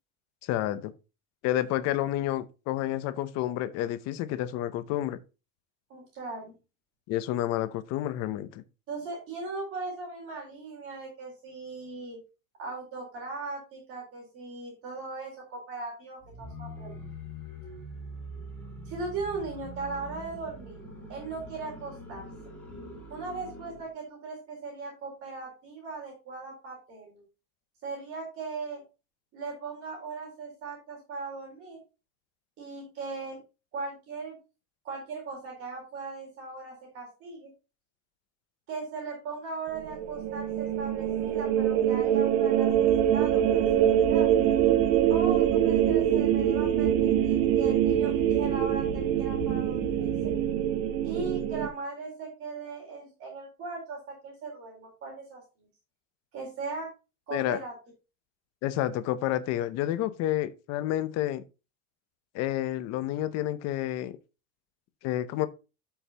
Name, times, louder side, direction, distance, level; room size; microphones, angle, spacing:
voice 1, 0.4-0.9 1.4-5.2 7.1-8.6 57.3-57.6 58.6-61.4 62.3-64.2 65.0-65.5, left 13 dB, 45° left, 0.8 m, -29 dB
voice 2, 5.9-6.5 8.9-12.2 12.6-17.0 18.9-20.8 21.1-22.3 23.1-27.2 27.8-28.8 29.3-31.8 32.6-33.4 33.7-34.4 34.8-37.5 38.7-42.7 43.0-44.3 45.1-50.3 51.0-55.4 56.3-56.9 57.3-57.7, right 4 dB, 40° right, 4.1 m, -38 dB
sound 1, 16.2-23.9, equal, 5° left, 3.2 m, -43 dB
sound 2, 39.7-51.7, right 11 dB, 60° right, 1.3 m, -24 dB
sound 3, 42.7-50.5, left 6 dB, 75° left, 1.8 m, -41 dB
12.5 x 5.8 x 2.9 m
cardioid pair, 180°, 35 cm